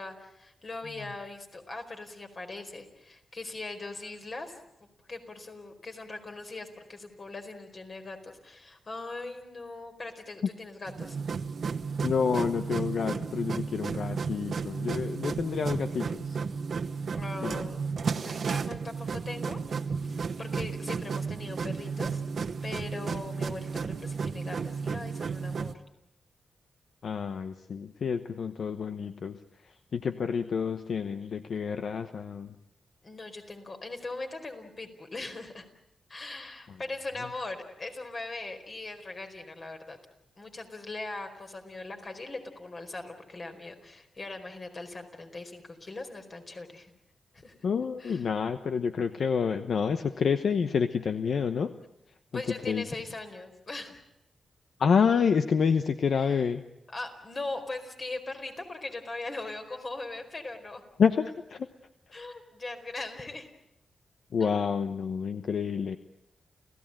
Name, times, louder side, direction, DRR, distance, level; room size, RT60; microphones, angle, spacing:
voice 1, 0.0-4.5 5.1-11.2 17.1-17.8 18.1-22.2 22.6-25.8 33.0-35.7 36.1-40.0 40.4-46.9 47.3-47.6 48.0-48.2 52.3-54.0 56.1-56.3 56.9-60.8 62.1-63.5 64.4-64.5, left 2 dB, 40° left, 5 dB, 4.6 m, -40 dB
sound 1, 10.9-25.7, right 5 dB, 65° right, 1.2 m, -33 dB
voice 2, 12.0-16.4 17.4-17.7 27.0-29.4 29.6-32.5 47.6-51.7 52.3-52.9 54.8-56.6 61.0-61.7 64.3-66.0, left 6 dB, 70° left, 9 dB, 1.0 m, -28 dB
30.0 x 16.5 x 9.0 m, 0.82 s
cardioid pair, 90°, 0 cm